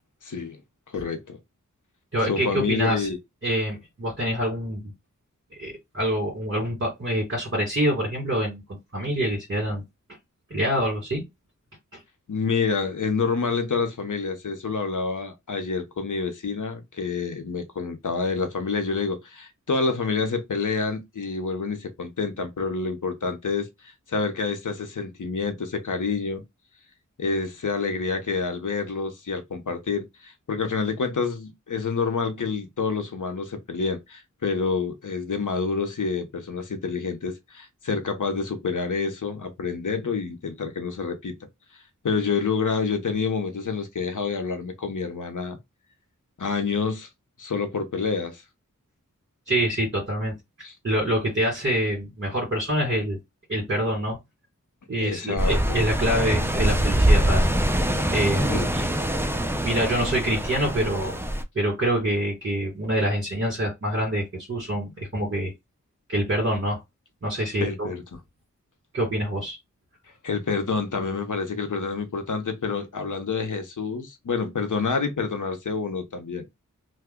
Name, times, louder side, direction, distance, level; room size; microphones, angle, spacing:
voice 1, 0.2-0.6 0.9-1.4 2.3-3.2 12.3-26.4 27.2-41.3 42.0-45.6 46.4-47.1 47.4-48.4 50.6-50.7 55.0-55.8 58.5-58.7 67.6-68.0 70.2-76.4, left 4 dB, 70° left, 0.8 m, -28 dB
voice 2, 2.1-3.1 3.4-4.9 5.5-9.8 10.5-11.2 49.5-50.3 50.8-53.2 53.5-54.2 54.9-57.5 58.1-58.9 59.6-61.2 61.6-65.5 66.1-66.8 67.2-67.9 68.9-69.6, equal, 40° right, 1.7 m, -26 dB
sound 1, 55.4-61.4, right 1 dB, 10° right, 0.4 m, -23 dB
2.8 x 2.2 x 3.6 m
wide cardioid pair, 50°, 32 cm